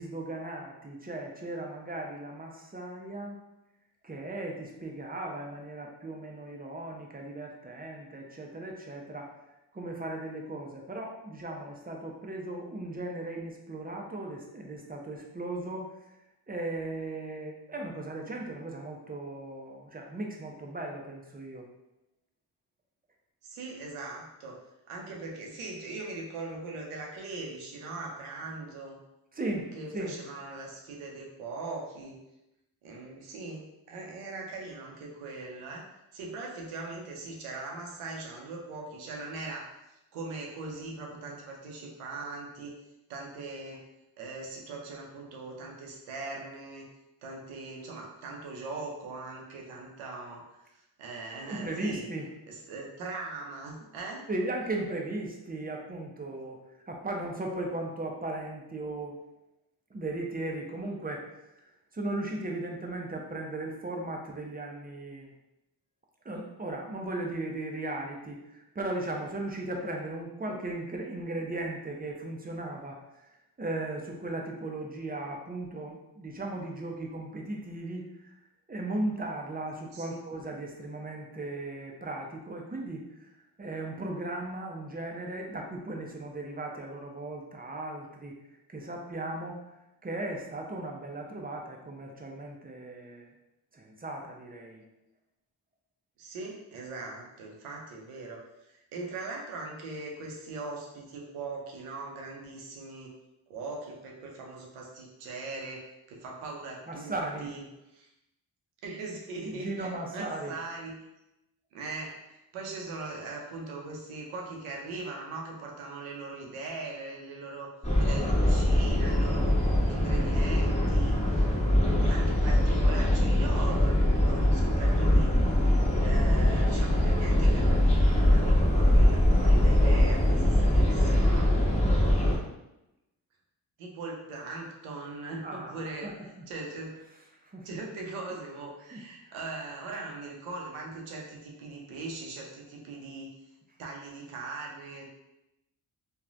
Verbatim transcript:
sdoganati, cioè c'era magari la massaia che ti spiegava in maniera più o meno ironica, divertente, eccetera, eccetera, come fare delle cose, però diciamo è stato preso un genere inesplorato ed è stato esploso, e è una cosa recente, è una cosa molto, cioè un mix molto bello, penso io. Sì, esatto, anche perché sì, cioè, io mi ricordo quello della Clerici, no? A pranzo, Sì, che sì. facevano la sfida dei cuochi. Ehm, sì, eh, era carino anche quello, eh. Sì, però effettivamente sì, c'era la massaia, c'erano due cuochi, cioè non era come così proprio tanti partecipanti, tante eh, situazioni appunto, tante esterne, tante, insomma, tanto gioco anche, tanta, eh, sì, Imprevisti. s- trama, eh? Sì, anche imprevisti, appunto, appa- non so poi quanto apparenti o veritieri, comunque sono riusciti evidentemente a prendere il format degli anni, eh, ora non voglio dire dei reality, però diciamo sono riusciti a prendere un qualche ingre- ingrediente che funzionava eh, su quella tipologia appunto diciamo di giochi competitivi e montarla su Sì. qualcosa di estremamente pratico e quindi è un programma, un genere da cui poi ne sono derivati a loro volta altri che sappiamo che è stata una bella trovata e commercialmente sensata direi. Sì, esatto, infatti è vero. E tra l'altro anche questi ospiti cuochi, no? Grandissimi cuochi, per quel famoso pasticcere che fa paura a Massari, tutti. Eh sì, Gigino Massari, sai. Eh, poi ci sono eh, appunto questi cuochi che arrivano, no? Che portano le loro idee, le, le loro idee di cucina, i loro ingredienti anche particolari. Cioè io ho scoperto di, eh, diciamo, ingredienti che non, non avevo proprio idea che esistessero, tipo il plankton, oppure ah, cioè, cer- certe cose, boh, eh, ora non mi ricordo, ma anche certi tipi di pesci, certi tipi di tagli di carne,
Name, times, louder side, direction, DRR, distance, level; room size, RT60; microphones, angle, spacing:
voice 1, 0.0-3.4 4.0-9.3 9.7-16.1 16.5-21.7 29.3-30.2 51.5-52.3 54.3-56.6 56.9-59.2 59.9-61.3 61.5-65.3 66.2-78.4 78.7-83.3 83.6-88.4 88.7-89.6 90.0-93.3 93.7-94.8 106.9-107.5 109.5-110.6 131.0-131.7 135.4-136.1 136.4-136.5 137.4-137.7 138.9-139.3, right 2 dB, 20° right, 0 dB, 0.6 m, -37 dB
voice 2, 23.4-29.0 29.7-32.2 32.8-35.9 36.1-39.7 40.1-42.8 43.1-43.8 44.2-46.9 47.2-52.1 52.5-54.3 79.9-80.2 96.2-103.1 103.5-107.2 107.4-107.6 107.9-108.1 108.8-111.0 111.7-117.7 118.0-119.6 119.9-121.5 121.8-125.3 125.6-125.7 126.0-131.5 133.8-136.1 136.5-137.0 137.6-143.3 143.8-145.1, right 3 dB, 90° right, 0 dB, 0.7 m, -40 dB
sound 1, 117.8-132.4, left 1 dB, 15° left, 1.1 m, -23 dB
3.0 x 2.2 x 2.5 m, 0.91 s
supercardioid pair, 45°, 49 cm